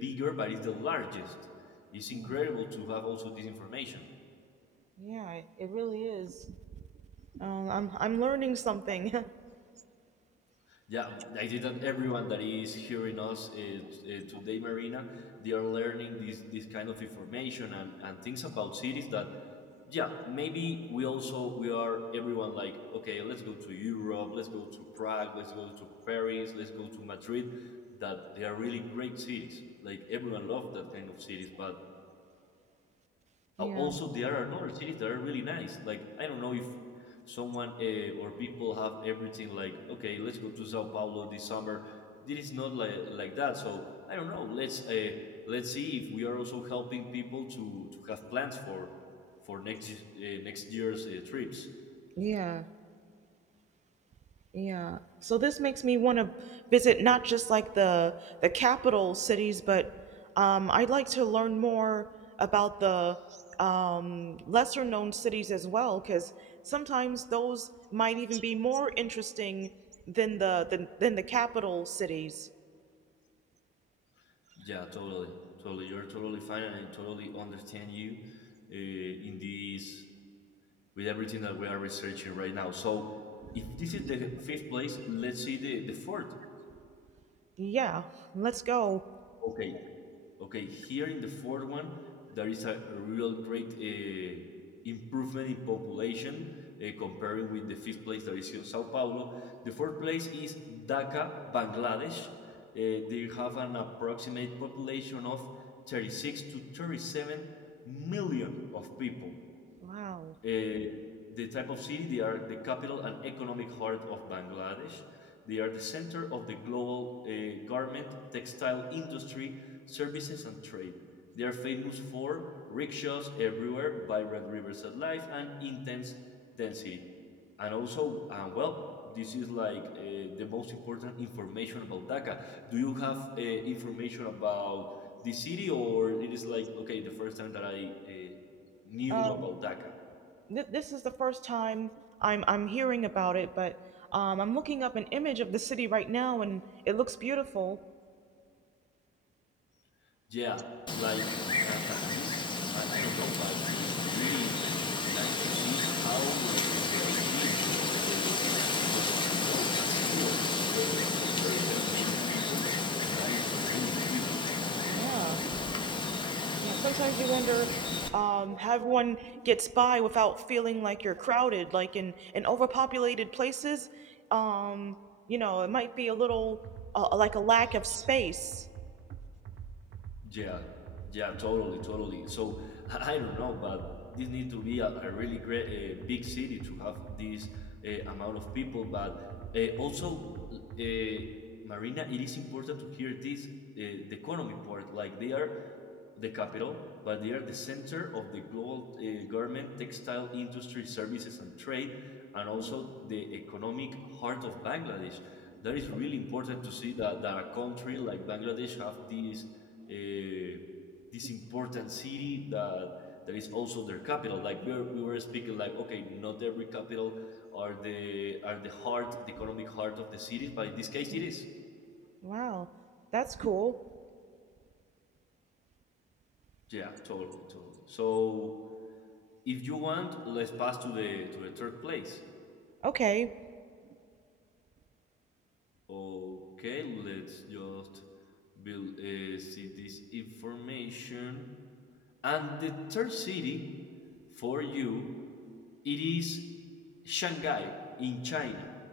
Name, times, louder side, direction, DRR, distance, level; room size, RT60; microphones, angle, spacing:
voice 1, 0.0-1.3 1.9-4.1 10.9-19.3 19.9-24.7 24.9-27.7 28.0-31.8 33.6-36.7 37.1-42.0 42.2-45.2 45.5-48.9 49.5-51.7 74.6-75.3 75.6-80.0 81.0-83.1 83.5-86.3 89.4-89.8 90.4-92.0 92.3-94.5 94.8-102.3 102.7-105.5 105.9-107.5 107.8-109.3 110.4-111.0 111.3-121.0 121.3-126.2 126.6-127.0 127.6-134.9 135.2-138.4 138.8-139.9 150.3-151.4 151.6-152.4 152.7-158.4 158.8-164.5 168.5-168.6 177.0-177.1 180.2-180.7 181.0-189.3 189.5-191.3 191.6-193.5 193.8-195.6 196.2-209.4 209.9-210.6 211.1-212.9 213.3-221.4 226.7-228.6 229.5-232.2 235.9-238.0 238.6-241.5 242.2-243.7 244.3-245.1 245.8-246.5 247.0-248.7, left 6 dB, 65° left, 6 dB, 1.3 m, -37 dB
voice 2, 5.0-6.6 7.3-9.3 33.6-34.0 52.2-52.7 54.5-59.9 60.4-62.1 62.4-66.3 66.7-69.7 70.1-72.5 83.5-83.6 83.9-84.1 87.6-89.0 109.8-110.3 139.1-139.5 140.5-141.9 142.2-143.7 144.1-147.8 164.8-165.6 166.6-167.8 168.1-174.9 175.3-176.6 176.9-178.7 202.5-202.7 205.6-205.7 221.1-221.2 222.2-222.7 223.1-223.8 232.8-233.3, right 8 dB, 35° right, 18 dB, 0.4 m, -30 dB
Wind, 150.9-168.1, left 3 dB, 25° left, 0.9 m, -31 dB
sound 1, 176.3-191.3, right 7 dB, 65° right, 0.9 m, -45 dB
23.0 x 12.0 x 4.2 m, 2.5 s
cardioid pair, 90°, 20 cm